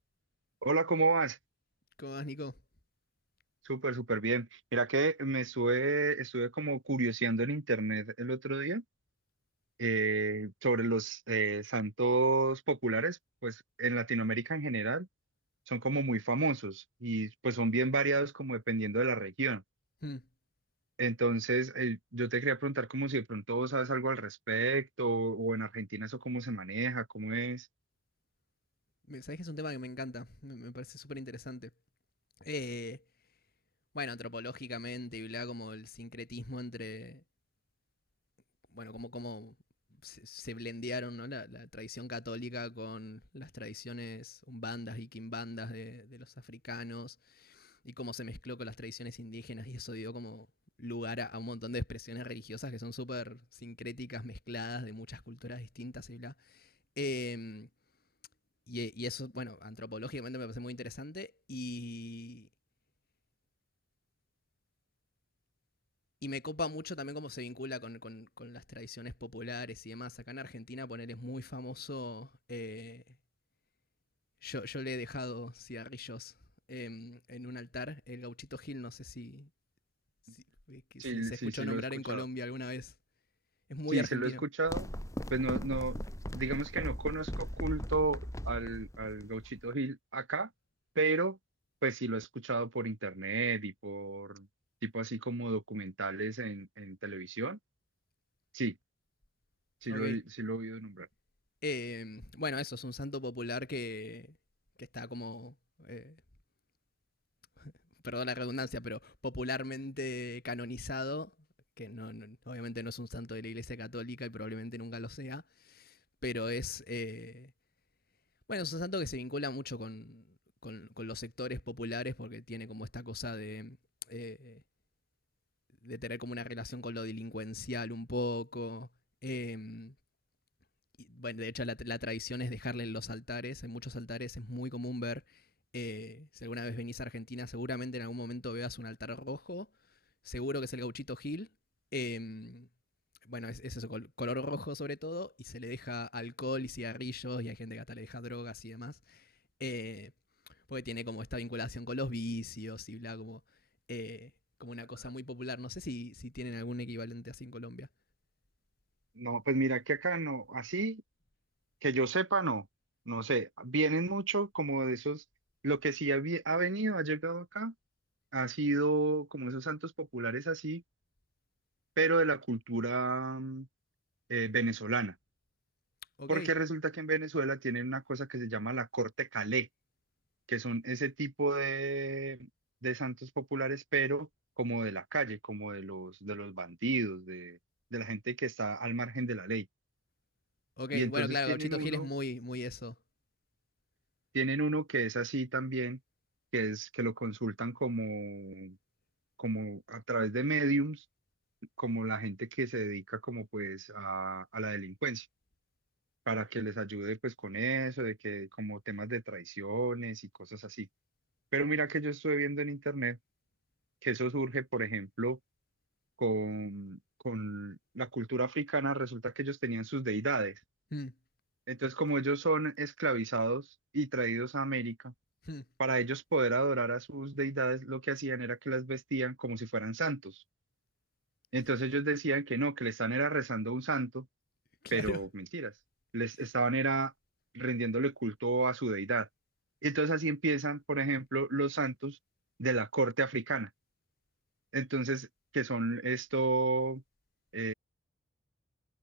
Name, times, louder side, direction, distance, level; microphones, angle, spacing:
voice 1, 0.6-1.4 3.7-8.8 9.8-15.1 15.7-19.6 21.0-27.7 81.0-81.8 82.1-82.2 83.9-84.3 84.6-84.9 85.3-86.0 86.3-90.5 91.0-91.4 91.8-94.5 94.8-97.6 98.5-98.7 99.8-101.1 159.2-161.0 161.8-162.7 163.1-165.2 165.6-167.7 168.3-170.8 172.0-173.7 174.3-175.1 176.3-179.7 180.5-182.4 182.8-184.3 184.6-187.6 187.9-189.7 190.9-192.1 194.3-196.0 196.5-198.8 199.4-201.0 201.8-205.3 206.3-210.9 211.5-213.2 214.0-215.4 216.2-217.0 217.2-220.5 221.7-223.7 223.9-225.1 225.8-230.4 231.5-234.3 234.9-235.7 236.1-237.1 237.5-239.3 239.8-242.2 242.6-243.7 244.7-245.3 245.5-247.0 247.5-247.7, right 3 dB, 80° right, 2.2 m, -32 dB
voice 2, 2.0-2.6 20.0-20.3 29.1-31.7 32.4-33.0 33.9-37.2 38.7-39.5 40.0-50.5 50.8-56.7 57.0-57.7 58.7-62.5 66.2-73.0 74.4-76.3 76.7-79.5 80.7-82.9 83.7-84.4 99.9-100.2 101.6-104.4 104.8-106.2 107.6-107.7 108.0-111.3 111.8-117.5 118.5-120.3 120.6-123.8 124.1-124.6 125.8-128.9 129.2-129.9 131.0-135.4 135.7-139.7 140.2-141.5 141.9-142.7 143.3-149.3 149.6-150.1 150.7-153.4 153.9-154.3 154.6-157.9 176.2-176.5 190.8-192.9 220.9-221.1 225.4-225.6 234.8-235.2, left 2 dB, 50° left, 3.1 m, -39 dB
sound 1, 84.7-89.7, equal, 15° left, 3.2 m, -38 dB
head